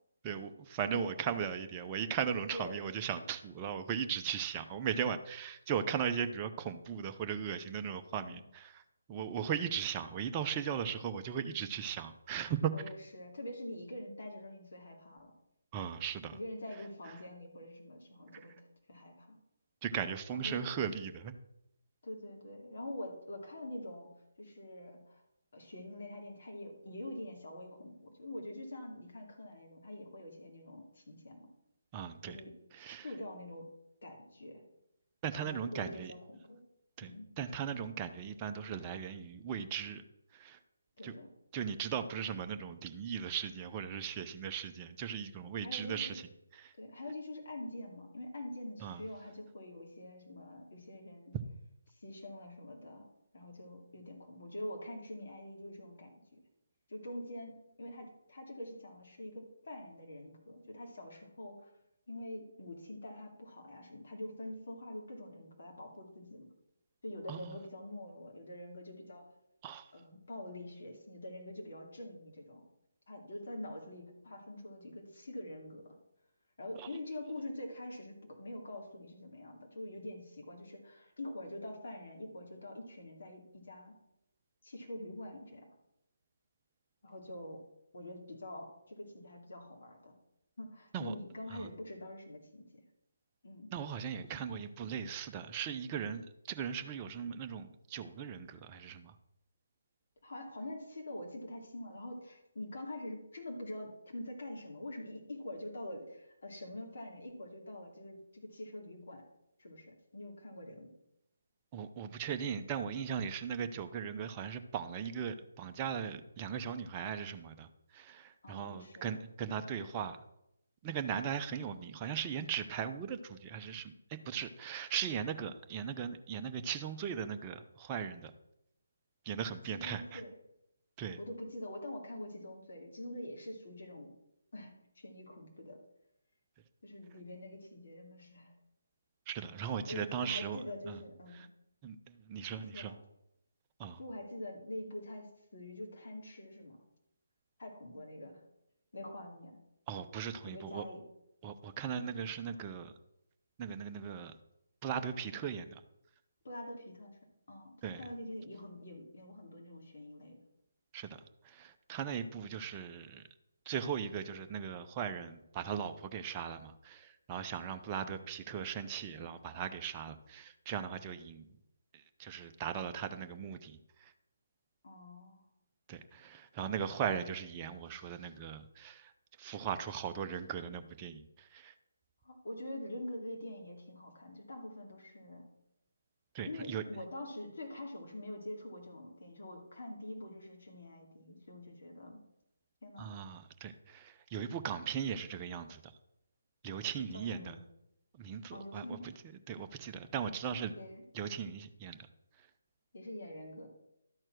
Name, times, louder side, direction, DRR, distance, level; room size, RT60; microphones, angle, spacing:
voice 1, 0.2-8.8 9.1-12.7 15.7-16.3 19.8-21.3 31.9-32.4 32.7-33.1 35.2-36.1 37.0-37.1 37.4-40.0 40.3-40.6 41.0-41.1 41.5-46.2 46.5-46.7 48.8-49.0 67.3-67.5 69.6-69.9 76.8-76.9 90.9-91.1 91.5-91.7 93.7-99.1 111.7-120.2 120.8-128.3 129.2-130.2 131.0-131.2 139.3-140.6 140.9-141.0 141.4-141.5 141.8-142.9 143.8-144.0 149.9-150.8 151.4-152.9 153.6-154.3 154.8-155.8 157.8-158.0 160.9-161.2 161.4-163.2 163.7-171.5 171.9-174.1 175.9-179.1 179.4-181.7 186.3-186.8 193.0-195.9 196.6-197.5 198.1-199.1 199.5-200.7 201.1-202.1, right 8 dB, 20° right, 7 dB, 0.7 m, -38 dB
voice 2, 2.5-2.9 8.1-8.4 12.7-15.3 16.3-19.4 20.4-20.6 22.0-24.1 24.4-25.2 25.5-31.5 32.2-33.7 34.0-34.6 35.4-36.6 37.0-37.3 41.0-41.3 45.6-46.2 46.8-51.4 51.9-53.1 53.3-56.4 56.9-61.7 62.1-66.5 67.0-69.2 69.9-72.6 73.1-75.9 76.6-83.9 84.6-85.7 87.0-87.6 87.9-90.1 90.6-92.7 93.4-93.7 94.4-94.5 100.2-109.2 109.6-110.9 118.4-119.1 119.4-119.9 129.7-130.4 131.2-134.1 134.5-135.8 136.8-138.5 139.9-141.5 142.5-143.0 144.0-146.8 147.6-148.4 148.9-149.6 150.4-151.0 151.9-152.1 156.4-157.2 157.5-160.4 167.9-168.2 174.8-175.4 182.2-185.5 186.4-192.2 192.8-193.1 197.1-197.6 198.5-199.1 200.8-201.0 202.9-203.7, left 1 dB, 55° left, 1 dB, 2.8 m, -45 dB
12.5 x 4.5 x 6.1 m, 0.83 s
figure-of-eight pair, 145°, 0 cm